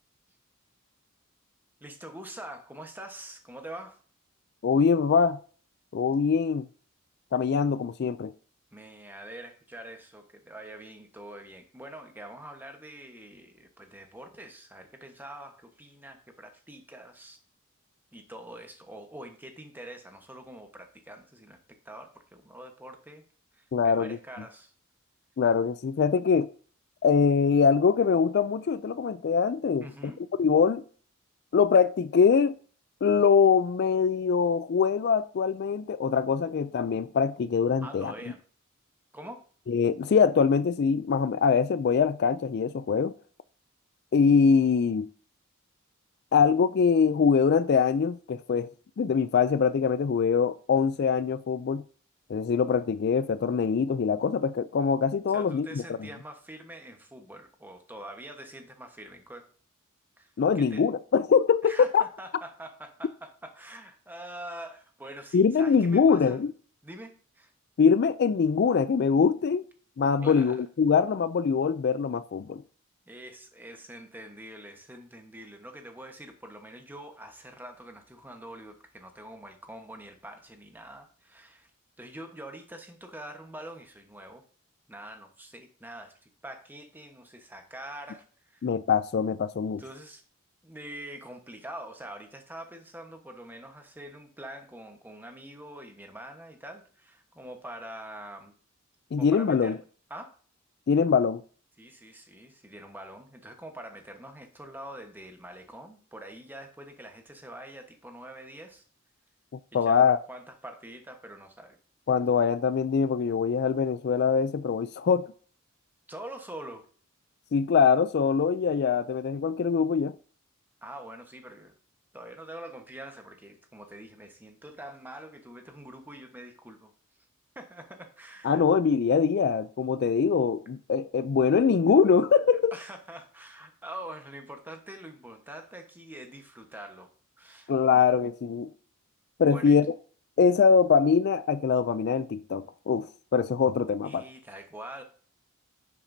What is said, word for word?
Listo, Gusa, ¿cómo estás? ¿Cómo te va? Todo bien, papá. Todo bien. Camellando como siempre. Me alegra escuchar eso, que te vaya bien y todo bien. Bueno, y que vamos a hablar de, pues, de deportes, a ver qué pensabas, qué opinas, qué practicas y todo esto. O, o en qué te interesa, no solo como practicante, sino espectador, porque uno deporte ve Claro que varias sí. caras. Claro que sí. Fíjate que eh, algo que me gusta mucho, yo te lo comenté antes, es Ujú. que el voleibol lo practiqué, lo medio juego actualmente. Otra cosa que también practiqué Ah, durante años. todavía. ¿Cómo? Eh, sí, actualmente sí, más o menos. A veces voy a las canchas y eso juego. Y algo que jugué durante años, que fue desde mi infancia prácticamente, jugué once años fútbol. Es decir, lo practiqué, fui a torneitos y la cosa, pues que- como casi O todos sea, los ¿tú te niños sentías realmente. más firme en fútbol o todavía te sientes más firme? ¿En cuál- No, en ¿Qué te... ninguna. Ah, bueno, sí, Firme en ¿sabes qué me ninguna. pasa? Dime. Firme en ninguna. Que me guste más Bueno, voleibol. Jugarlo más voleibol, verlo más fútbol. es, es entendible, es entendible. No, que te puedo decir, por lo menos yo hace rato que no estoy jugando voleibol, que no tengo como el combo, ni el parche, ni nada. Entonces yo, yo ahorita siento que agarro un balón y soy nuevo. Nada, no sé, nada, estoy paquete, no sé sacar. Me pasó, me pasó mucho. Entonces, eh, complicado. O sea, ahorita estaba pensando por lo menos hacer un plan con, con un amigo y mi hermana y tal, como para, Y como para tienen balón. meter, ¿ah? Tienen balón. Sí, sí, sí, sí tiene un balón. Entonces, como para meternos en estos lados de- del malecón, por ahí ya después de que la gente se vaya, tipo nueve diez Uf, echar unas papá, cuantas partiditas, pero no sabes. cuando vayan también dime, porque yo voy al Venezuela a veces, pero voy solo. Solo, solo. Sí, claro, solo y allá te metes en cualquier grupo y ya. Ah, bueno, sí, pero todavía no tengo la confianza porque, como te dije, me siento tan malo que tú metes un grupo y yo me disculpo. Ah, no, en mi día a día, como te digo, eh, eh, bueno en ninguno. Ah, bueno, lo importante, lo importante aquí es disfrutarlo. Claro que sí. Bueno, y Prefiero esa dopamina a que la dopamina del TikTok. Uf, pero eso es otro tema aparte. y tal cual.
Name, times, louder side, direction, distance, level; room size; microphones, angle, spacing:
voice 1, 1.8-4.0 8.7-17.4 18.1-23.2 23.5-24.7 29.8-30.2 37.8-38.4 39.1-39.4 55.3-59.5 60.2-60.8 61.6-66.4 66.8-67.5 70.2-70.6 73.1-81.7 82.0-84.4 84.9-88.6 89.8-90.2 90.6-98.5 99.2-99.8 100.1-100.4 101.8-108.8 109.7-111.8 116.1-116.8 120.8-121.7 122.1-126.9 127.5-128.6 132.7-137.1 137.4-138.0 139.5-139.8 144.0-145.0, right 1 dB, 10° right, 1.2 m, -45 dB
voice 2, 4.6-5.4 5.9-6.7 7.3-8.3 23.7-24.2 25.4-26.5 27.0-29.9 30.4-30.8 31.5-32.5 33.0-38.1 39.7-43.1 44.1-45.1 46.3-48.7 49.0-51.8 52.3-55.7 60.4-62.0 65.3-66.5 67.8-69.6 70.0-72.6 88.6-89.8 99.1-99.8 100.9-101.4 109.7-110.2 112.1-115.3 117.5-120.1 128.4-132.7 137.7-138.7 139.4-139.9 140.4-143.1 143.3-144.2, left 6 dB, 50° left, 0.3 m, -23 dB
11.0 x 7.3 x 2.7 m
head